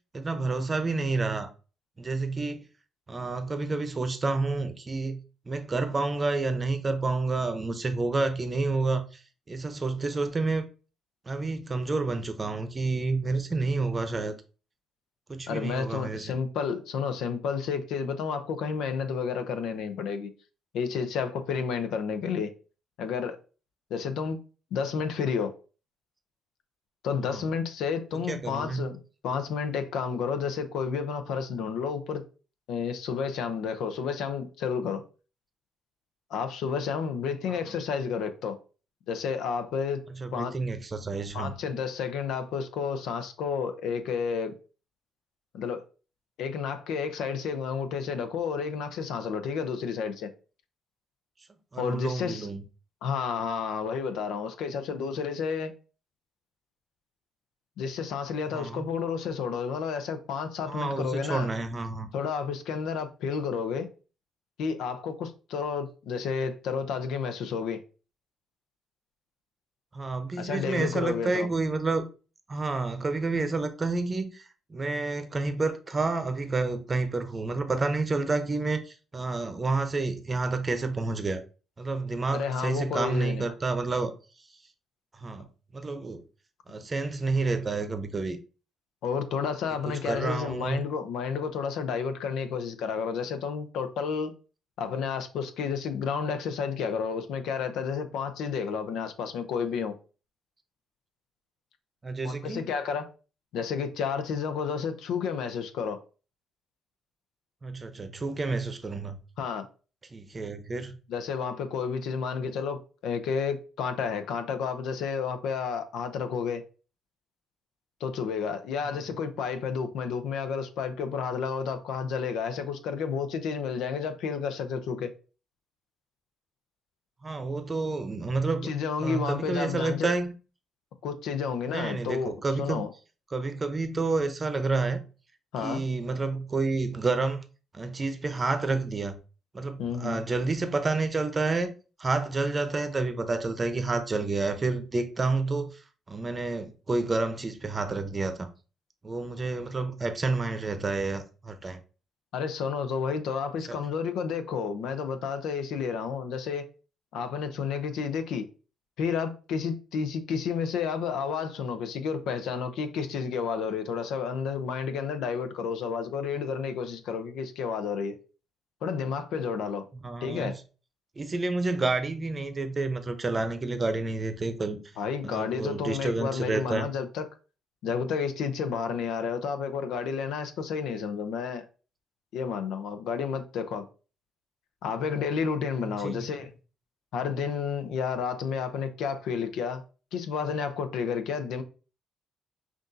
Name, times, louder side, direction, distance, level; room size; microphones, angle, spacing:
voice 1, 0.1-1.5 2.0-2.7 3.1-5.2 5.5-9.2 9.5-10.7 11.3-14.4 15.3-16.3 27.3-27.4 28.3-28.9 37.5-37.8 40.1-41.5 51.7-52.6 58.5-58.9 60.7-62.1 69.9-72.0 72.5-81.4 81.8-84.1 85.1-85.5 85.7-86.2 86.7-88.4 89.9-90.8 102.0-102.7 107.6-109.2 110.1-111.0 118.8-119.2 127.2-128.7 129.0-130.3 131.7-132.8 133.3-135.0 135.6-137.4 137.7-139.2 139.5-141.7 142.0-145.8 146.1-148.5 149.0-151.8 153.7-153.8 169.9-170.5 171.2-174.8 175.2-176.9 185.8-186.3, right 3 dB, 30° right, 0.7 m, -29 dB
voice 2, 15.5-20.3 20.7-22.5 23.0-23.4 23.9-24.4 24.7-25.5 27.0-32.2 32.7-35.0 36.3-38.6 39.1-40.0 40.3-40.5 41.3-44.5 45.5-45.8 46.4-50.3 51.8-52.5 53.0-55.7 57.8-61.5 62.1-63.9 64.6-67.8 70.4-71.5 82.3-83.5 89.0-94.3 94.8-99.9 102.2-103.1 103.5-106.0 109.4-109.7 111.1-116.6 118.0-125.1 128.4-130.1 131.0-132.9 135.5-135.8 139.8-140.2 152.3-156.6 157.1-158.4 159.0-168.2 168.8-169.8 170.2-170.6 175.0-177.3 177.8-181.7 182.3-183.8 184.8-186.5 187.1-189.8 190.1-191.6, left 6 dB, 85° left, 0.6 m, -31 dB
5.9 x 2.6 x 2.6 m
cardioid pair, 90°, 0 cm